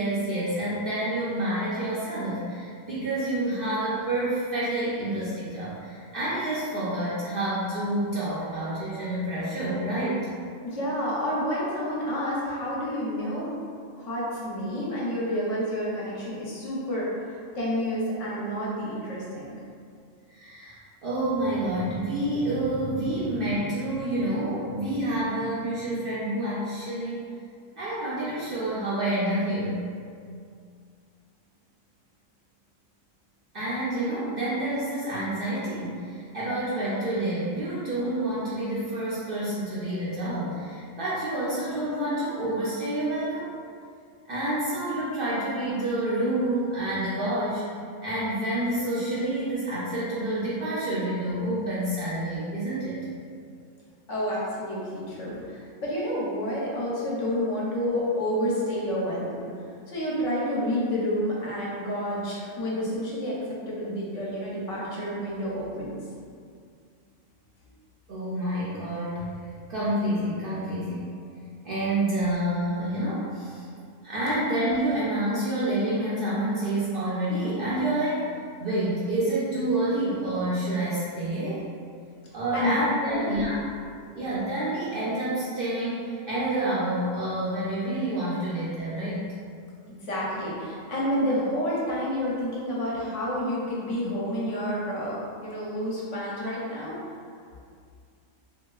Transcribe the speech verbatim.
Yes, yes, and then you're mad at yourself because you have a perfectly interesting job and you just forgot how to talk about it under pressure, right? Yeah, or when someone asks, how do you know Hot's name? And you realize your connection is super tenuous and not the interesting. Oh my God, we uh, we met through, you know, we have a mutual friend who actually, and I'm not even sure how I end up here. And you know, then there is this anxiety about when to leave. You don't want to be the first person to leave at all, but you also don't want to overstay your welcome. And so you try to read the room and the gauge, and when the socially this acceptable departure window opens suddenly, isn't it? Oh, absolutely true. But you know what? Also, don't want to overstay your welcome. So you try to read the room and gauge when the socially acceptable, de- uh, you know, departure window opens. Oh my God, completely, completely. And uh, you know, and then you announce you're leaving, and someone says already, and you're like, wait, is it too early, or should I stay? Or And and then yeah, yeah, then we end up staying another hour uh, when we really wanted to live there, right? exactly. And when the whole time you're thinking about how you could be home in your, uh, you know, loose pants right now.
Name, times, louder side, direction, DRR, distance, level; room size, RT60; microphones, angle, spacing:
voice 1, 0.0-10.3 20.3-27.3 27.8-29.8 33.5-43.5 44.3-47.6 48.0-53.0 68.1-69.4 69.7-71.1 71.6-73.7 74.0-81.6 82.3-83.6 84.2-89.3, right 1 dB, 60° right, -9 dB, 0.6 m, -28 dB
voice 2, 10.6-13.6 13.9-19.6 54.1-59.5 59.9-63.4 63.7-66.0 82.5-83.4 89.9-97.0, equal, 65° left, -6 dB, 1.0 m, -29 dB
3.0 x 2.7 x 2.3 m, 2.2 s
omnidirectional pair, 1.4 m